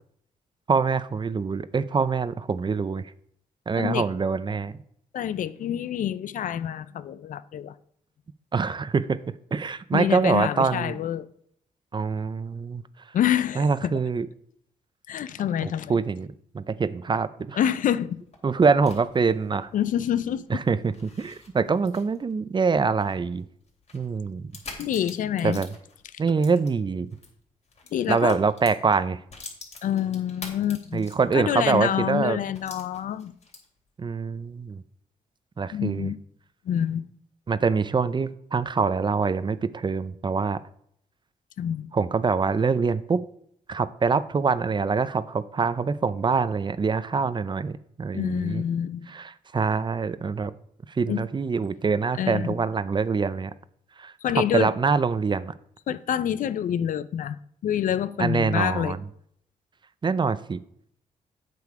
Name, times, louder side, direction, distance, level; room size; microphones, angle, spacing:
voice 1, 0.7-3.1 3.7-4.8 8.5-9.2 9.5-11.0 11.9-12.8 13.6-14.3 15.6-16.3 16.5-17.6 18.4-19.7 20.5-23.5 23.9-24.5 25.4-25.7 26.2-27.1 28.1-29.2 30.9-32.4 34.0-34.8 35.6-36.1 37.5-40.6 41.9-43.2 43.7-48.6 49.1-50.5 50.9-53.5 54.0-55.5 58.2-59.0 60.0-60.6, right 5 dB, 35° right, 0.6 m, -25 dB
voice 2, 3.8-4.1 5.1-7.7 9.9-11.3 13.1-13.9 15.1-15.9 17.6-18.2 19.7-20.6 24.8-25.6 27.9-28.4 29.8-31.1 31.3-33.3 35.7-36.2 36.7-37.0 41.6-41.9 48.1-49.1 51.1-51.2 52.2-52.6 54.2-54.7 55.9-59.0, left 10 dB, 75° left, 0.5 m, -27 dB
sound 1, 18.1-27.3 27.6-31.5 31.9-32.0 32.5-33.9, left 3 dB, 55° left, 3.1 m, -46 dB
8.4 x 6.8 x 4.7 m
cardioid pair, 75°, 14 cm